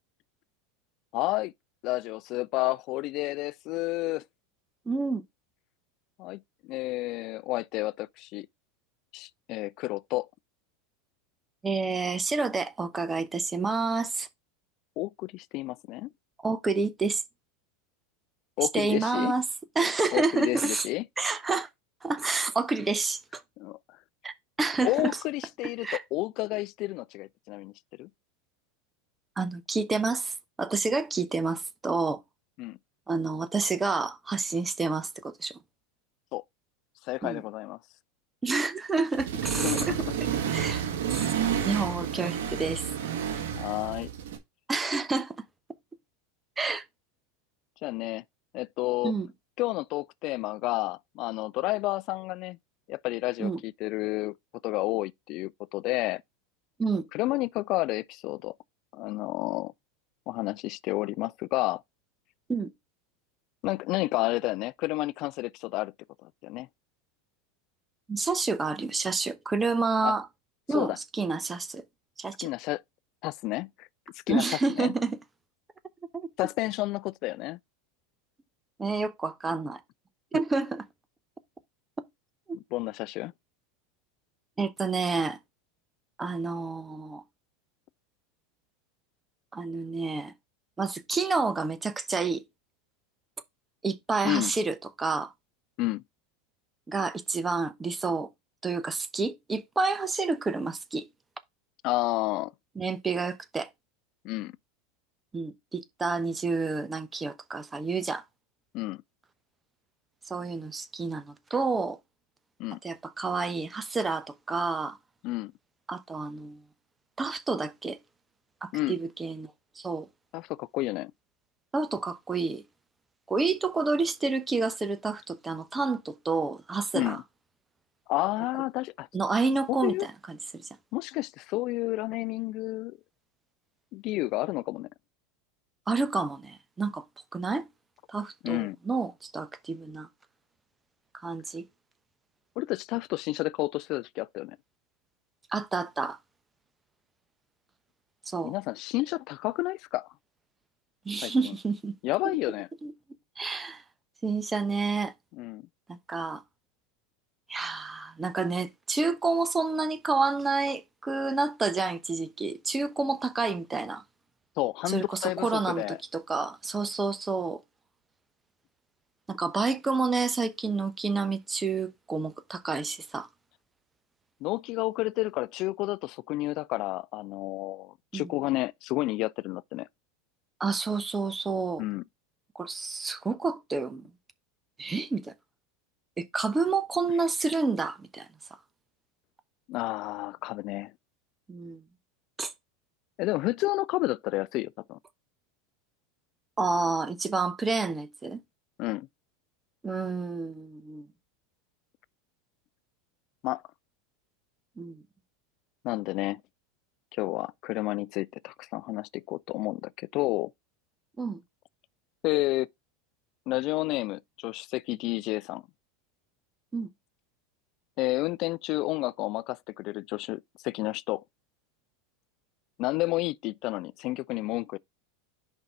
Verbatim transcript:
はい。ラジオスーパーホリデーです。うん。はい。えー、お相手、私、えー、黒とえー、白でお伺いいたします。お送りしていますね。お送りでし、おしています。お送りですしお送りです。お送りしているとお伺いしているの違いってちなみに知ってる？あの、聞いてます。私が聞いてますと、うん、あの、私が発信してますってことでしょ？そう。正解でございます。うん、日本語教室です。はーい。じゃあね、えっと、うん、今日のトークテーマが、あの、ドライバーさんがね、やっぱりラジオ聞いてることが多いっていうことで、うん、車に関わるエピソード、あのー、お話ししておりますが、うん、なんか何かあれだよね、車に関するエピソードあるってことだったよね。車種があるよ、車種。車の好きな車種。好きな車、サスね。好きな車種ね。サスペンションのことだよね。えー、よくわかんない。どんな車種？えっとね、あのー、あのね、まず機能がめちゃくちゃいい。いっぱい走るとかが一番理想というか好き。いっぱい走る車好き。ああ。燃費が良くて。うん。うん。リッターにじゅう何キロとかさ、言うじゃん。うん。そういうの好きなのと、うん、あとやっぱ可愛いハスラーとか、うん、あとあのタフトだっけ、アクティブ系の、うん、そうタフトかっこいいよね。タフトかっこいい。こういいとこ取りしてる気がする。タフトってあのタントとハスラー、うん、ああ確かにの合いの子みたいな感じするじゃん。もしかしてそういうラネーミング理由があるのかもね。あるかもね。なんかっぽくない？タフトのちょっとアクティブな感じ、うん、俺たちタフト新車で買おうとしてた時期あったよね。あったあった。そう。皆さん新車高くないですか？最近やばいよね。新車ね、うん、なんかいやーなんかね、中古もそんなに変わんなくなったじゃん一時期。中古も高いみたいな。そう、それこそコロナの時とか。そうそうそう。なんかバイクもね、最近軒並み中古も高いしさ。納期が遅れてるから中古だと即入だから、あのー、中古がね、うん、すごい賑わってるんだってね。あ、そうそうそう。うん、これすごかったよ。えみたいな。え、株もこんなするんだみたいなさ。あー、株ね。うん。え、でも普通の株だったら安いよ、多分。あー、一番プレーンのやつ？うん。うーん。ま、うん。なんでね、今日は車についてたくさん話していこうと思うんだけど、うん。えー、ラジオネーム、助手席 ディージェー さん。うん。えー、運転中音楽を任せてくれる助手席の人。何でもいいって言ったのに選曲に文句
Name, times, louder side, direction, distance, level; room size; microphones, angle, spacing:
voice 1, 1.1-1.5 1.8-4.2 6.2-6.4 6.7-8.5 9.1-10.3 15.0-16.1 18.6-19.3 20.1-21.0 23.6-23.8 24.8-27.7 28.0-28.1 32.6-32.8 36.3-36.4 37.1-37.8 39.5-40.1 43.6-44.1 47.8-48.2 48.5-49.1 49.6-52.6 52.9-54.3 54.6-56.2 57.1-58.5 58.9-59.7 60.3-61.8 63.6-65.9 66.2-66.7 70.0-70.1 70.7-71.0 72.4-72.8 73.2-73.9 74.3-74.4 74.8-74.9 76.4-77.6 82.7-83.3 94.2-94.5 95.8-96.0 101.8-102.5 104.2-104.6 108.7-109.0 112.6-112.8 115.2-115.5 118.7-119.0 120.3-121.1 126.9-127.2 128.1-129.1 129.7-130.1 130.9-133.0 133.9-134.9 138.4-138.8 142.6-144.6 148.4-150.1 151.2-151.5 152.0-152.7 155.3-155.7 164.6-166.0 174.4-179.9 181.8-182.0 189.7-190.9 193.2-195.0 198.8-199.1 203.4-203.6 205.8-206.4 207.1-210.5 212.2-212.7 213.5-215.6 218.0-221.2 222.8-224.8, left 19 dB, 50° left, 0.3 m, -30 dB
voice 2, 4.9-5.2 11.6-14.3 16.4-17.2 18.7-19.4 19.8-20.9 21.2-21.7 22.0-23.4 24.2-25.2 25.8-26.0 29.4-32.2 33.1-35.6 37.2-37.4 38.4-40.8 41.1-41.3 41.6-42.9 44.7-45.4 46.6-46.8 49.0-49.3 53.4-53.6 56.8-57.1 62.5-62.7 68.1-70.3 70.7-71.8 72.2-72.5 74.3-75.2 76.1-76.3 78.8-79.8 80.3-80.8 82.0-82.1 82.5-82.6 84.6-85.4 86.2-87.2 89.5-90.3 90.8-92.4 93.8-95.3 96.9-98.3 98.6-101.1 102.8-103.7 105.3-108.2 110.3-112.0 112.8-115.0 115.9-116.6 117.2-118.0 118.6-120.1 121.7-122.6 123.3-127.2 129.1-130.7 135.9-137.0 137.3-137.7 138.1-140.1 141.1-141.6 145.5-146.2 148.3-148.5 151.0-151.9 152.2-152.4 152.8-152.9 153.4-153.8 154.2-155.1 155.9-156.4 157.5-164.0 164.9-167.6 169.3-173.3 178.1-178.3 180.6-181.8 182.5-184.1 184.8-185.3 186.2-188.3 191.5-191.8 192.4-192.5 196.6-198.4 199.8-201.1 204.8-205.0 211.2-211.4 216.7-216.9, right 4 dB, 15° right, 0.9 m, -29 dB
Accelerating revving vroom, 39.1-44.4, right 9 dB, 75° right, 1.2 m, -30 dB
5.3 x 3.8 x 5.8 m
hypercardioid pair, 100°, 0 cm